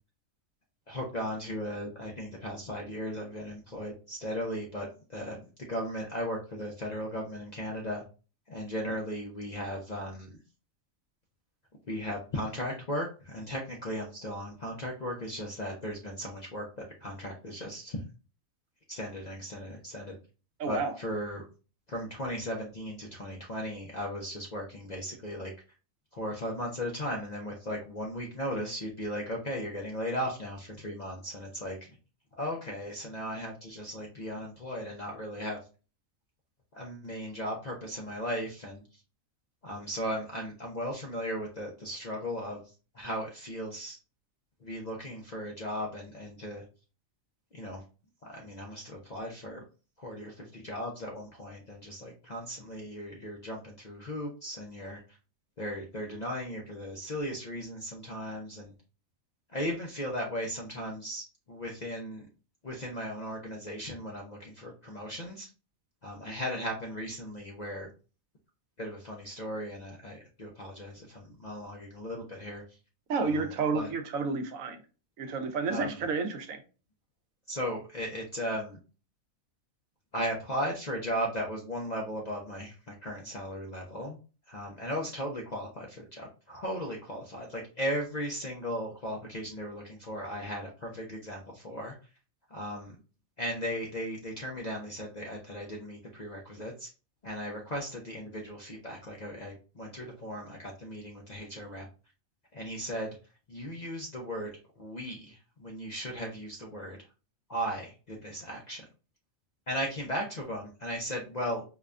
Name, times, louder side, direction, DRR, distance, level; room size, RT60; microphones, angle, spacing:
voice 1, 0.9-8.0 8.5-10.4 11.9-18.0 18.9-20.1 20.7-21.4 21.9-25.5 26.1-31.8 32.4-35.6 36.7-38.8 39.6-42.6 42.9-44.0 44.6-46.6 47.5-47.8 48.2-49.6 50.0-55.0 55.6-58.7 59.5-62.3 62.6-65.5 66.0-67.9 68.8-72.6 73.2-73.5 73.7-73.9 75.7-76.0 77.5-78.8 80.1-84.2 84.5-91.9 92.5-93.0 93.4-96.9 97.2-101.8 102.5-103.1 103.5-104.5 104.8-107.0 107.5-108.8 109.7-111.6, equal, 50° left, -1 dB, 0.5 m, -36 dB
voice 2, 20.6-20.9 73.1-74.8 75.2-76.6, right 4 dB, 75° right, 6 dB, 1.1 m, -30 dB
4.8 x 2.2 x 2.4 m, 0.34 s
omnidirectional pair, 1.4 m